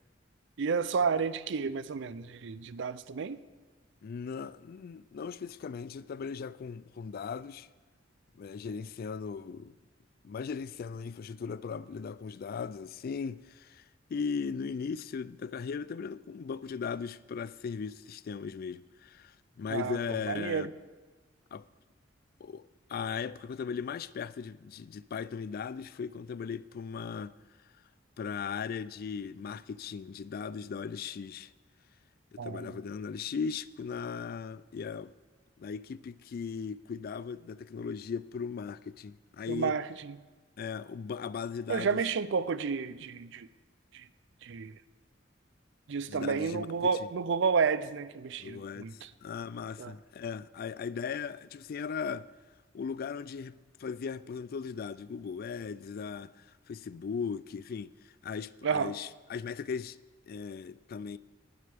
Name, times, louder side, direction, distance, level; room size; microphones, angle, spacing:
voice 1, 0.6-3.4 19.7-20.0 20.3-20.7 32.4-32.8 39.5-40.2 41.7-43.5 43.9-44.1 44.4-44.8 45.9-49.1 49.8-49.9 58.6-58.9, right 5 dB, 65° right, 0.5 m, -31 dB
voice 2, 4.0-7.7 8.4-9.8 10.2-13.8 14.1-20.7 21.5-21.6 22.4-27.3 28.2-31.5 32.3-35.1 35.6-39.7 40.6-42.0 46.1-46.7 48.4-52.3 52.7-53.5 53.8-60.0 60.3-61.2, left 6 dB, 50° left, 0.3 m, -38 dB
19.0 x 9.6 x 3.5 m
head